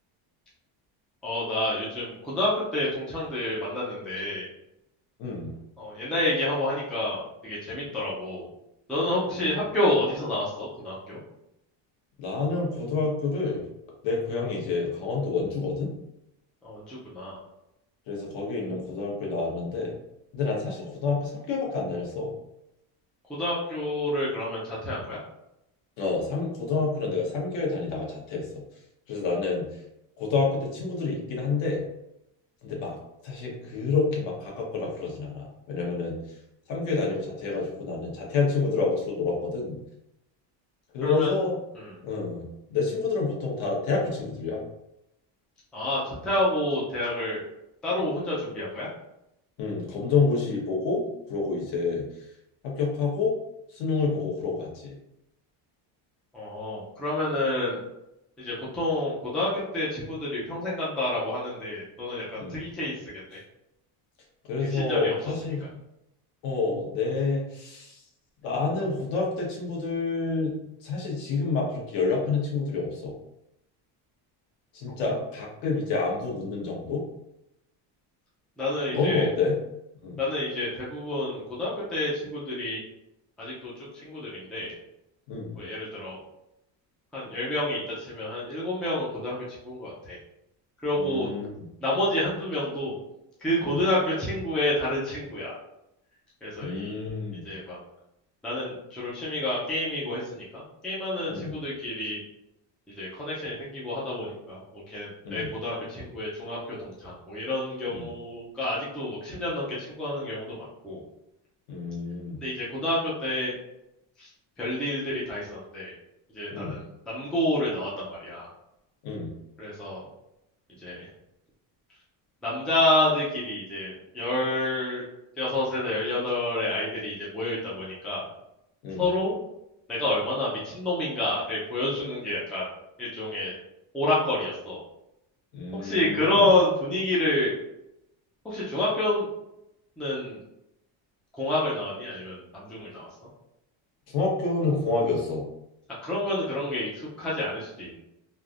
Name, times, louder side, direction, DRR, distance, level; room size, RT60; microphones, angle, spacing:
voice 1, 1.2-4.5 5.8-8.5 8.9-11.2 16.6-17.4 23.3-25.2 41.0-41.3 41.7-41.9 45.7-47.4 47.8-48.9 56.3-57.8 58.4-62.9 64.7-65.2 78.6-79.3 80.2-82.8 83.4-84.7 85.5-86.2 87.1-89.4 89.6-90.2 90.8-91.3 91.8-93.0 93.4-95.5 96.4-97.0 97.4-97.8 98.4-102.2 102.9-111.0 112.4-113.5 114.2-114.3 114.6-115.9 116.3-118.5 119.6-120.0 120.8-121.1 122.4-125.0 125.4-128.3 129.0-129.3 129.9-132.6 133.0-133.5 133.9-134.8 135.7-137.5 138.4-139.3 140.0-140.4 141.4-143.1 146.0-148.0, left 1 dB, ahead, -8 dB, 0.3 m, -29 dB
voice 2, 5.2-5.5 9.3-9.5 12.2-13.6 14.0-15.9 18.1-19.9 20.3-22.3 26.0-28.6 29.1-29.6 30.2-31.8 32.6-32.9 33.2-36.2 36.7-39.8 40.9-41.6 42.0-42.4 42.7-44.6 49.6-51.0 51.3-52.0 52.6-53.3 53.7-54.9 62.4-62.6 63.3-63.4 64.5-65.6 66.4-68.0 68.4-73.1 74.7-77.0 78.9-79.5 80.0-80.2 85.3-85.6 91.0-91.7 93.6-93.8 96.6-97.4 101.3-101.5 105.2-105.5 107.9-108.1 111.7-112.4 116.5-116.7 119.0-119.3 128.8-129.1 135.5-136.5 144.1-145.4, left 4 dB, 65° left, -2 dB, 1.1 m, -28 dB
3.4 x 2.5 x 2.4 m, 0.85 s
cardioid pair, 165°, 47 cm